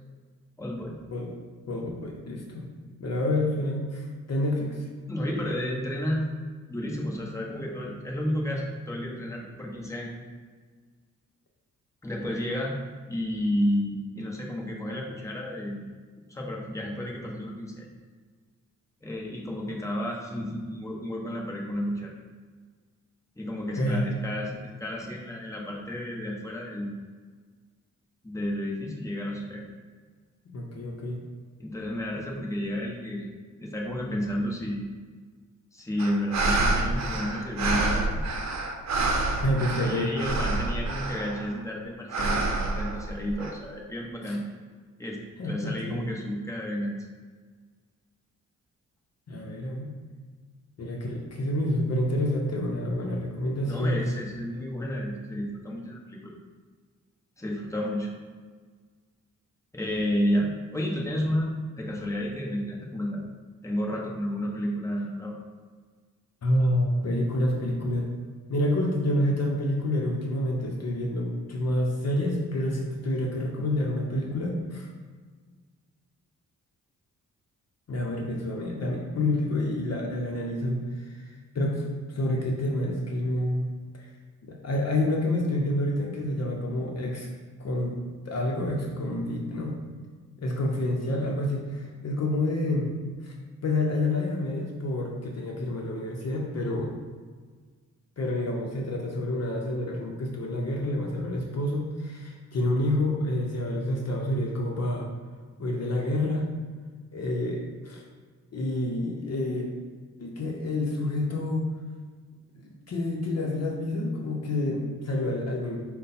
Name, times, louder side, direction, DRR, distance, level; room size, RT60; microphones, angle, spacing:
voice 1, 0.6-1.0 5.1-6.3 6.7-10.1 12.0-12.8 13.1-15.8 16.3-17.9 19.0-22.1 23.4-26.9 28.2-29.7 31.6-33.3 33.6-34.8 35.7-38.2 39.6-44.4 45.0-47.0 53.6-56.2 57.4-58.1 59.7-61.5 61.8-63.2 63.6-65.4, equal, 10° left, -2 dB, 1.0 m, -31 dB
voice 2, 1.7-2.7 3.0-4.9 23.8-24.1 30.5-31.2 39.4-40.1 44.2-44.4 45.4-46.1 49.3-49.9 50.8-54.0 66.4-68.1 68.5-74.9 77.9-84.1 84.4-87.3 87.6-88.0 88.2-89.8 90.4-92.9 93.2-93.3 93.6-96.9 98.2-105.1 105.6-106.5 107.1-108.0 108.5-109.7 110.2-111.7 112.5-115.8, left 1 dB, 50° left, 0 dB, 0.8 m, -28 dB
sound 1, 36.0-41.5 42.1-43.5, right 2 dB, 55° right, 0.7 m, -28 dB
5.1 x 2.2 x 4.2 m, 1.5 s
cardioid pair, 60°, 33 cm